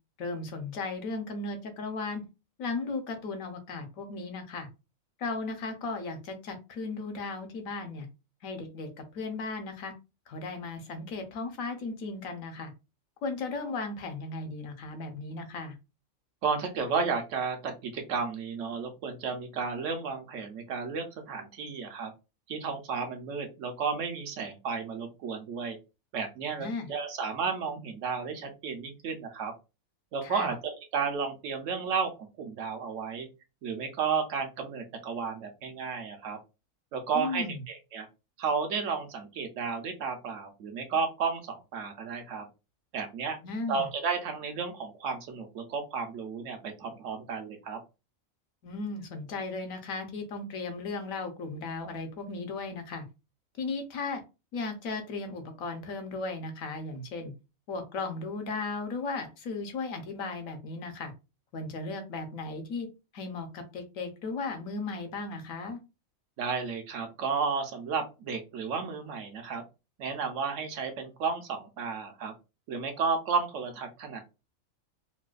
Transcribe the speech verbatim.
เริ่มสนใจเรื่องกำเนิดจักรวาลหลังดูการ์ตูนอวกาศพวกนี้นะคะเรานะคะก็อยากจะจัดคืนดูดาวที่บ้านเนี่ยให้เด็กๆกับเพื่อนบ้านนะคะเขาได้มาสังเกตท้องฟ้าจริงๆกันนะคะควรจะเริ่มวางแผนยังไงดีนะคะแบบนี้นะคะก็ถ้าเกิดว่าอยากจะจัดกิจกรรมนี้เนาะเราควรจะมีการเริ่มวางแผนในการเลือกสถานที่อะครับที่ท้องฟ้ามันมืดแล้วก็ไม่มีแสงไฟมารบกวนด้วยแบบเนี้ยเราถึงจะอ่าสามารถมองเห็นดาวได้ชัดเจนยิ่งขึ้นนะครับแล้วก็ค่ะอาจจะมีการลองเตรียมเรื่องเล่าของกลุ่มดาวเอาไว้หรือไม่ก็การกำเนิดจักรวาลแบบง่ายๆอะครับแล้วก็อืให้ม เด็กๆเนี่ยเขาได้ลองสังเกตดาวด้วยตาเปล่าหรือไม่ก็กล้องสองตาก็ได้ครับแบบเนี้ย เราอาจะได้ทั้งในเรื่องของความสนุกแล้วก็ความรู้เนี่ยไปพร้อมๆกันเลยครับ อืมสนใจเลยนะคะที่ต้องเตรียมเรื่องเล่ากลุ่มดาวอะไรพวกนี้ด้วยนะคะทีนี้ถ้าอยากจะเตรียมอุปกรณ์เพิ่มด้วยนะคะอย่างเช่นพวกกล้องดูดาวหรือว่าสื่อช่วยอธิบายแบบนี้นะคะควรจะเลือกแบบไหนที่ให้เหมาะกับเด็กๆหรือว่ามือใหม่บ้างอะคะได้เลยครับก็สำหรับเด็กหรือว่ามือใหม่นะครับแนะนำว่าให้ใช้เป็นกล้องสองตาครับหรือไม่ก็กล้องโทรทัศน์ขนาด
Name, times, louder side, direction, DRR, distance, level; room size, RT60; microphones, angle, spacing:
voice 1, 0.2-2.2 2.6-4.7 5.2-8.1 8.4-8.9 9.1-9.9 10.3-12.7 13.2-15.7 26.6-26.9 30.2-30.5 37.1-37.6 43.4-43.8 48.6-53.0 53.6-54.2 54.5-57.3 57.7-61.1 61.5-62.9 63.1-65.8, left 3 dB, 75° left, 6 dB, 1.2 m, -36 dB
voice 2, 16.4-22.1 22.5-25.8 26.1-29.5 30.1-33.3 33.6-36.4 36.9-38.1 38.4-42.5 42.9-43.4 43.7-47.8 66.4-69.6 70.0-72.3 72.7-74.2, right 5 dB, 65° right, 5 dB, 0.9 m, -32 dB
4.0 x 2.2 x 2.3 m, 0.28 s
omnidirectional pair, 1.4 m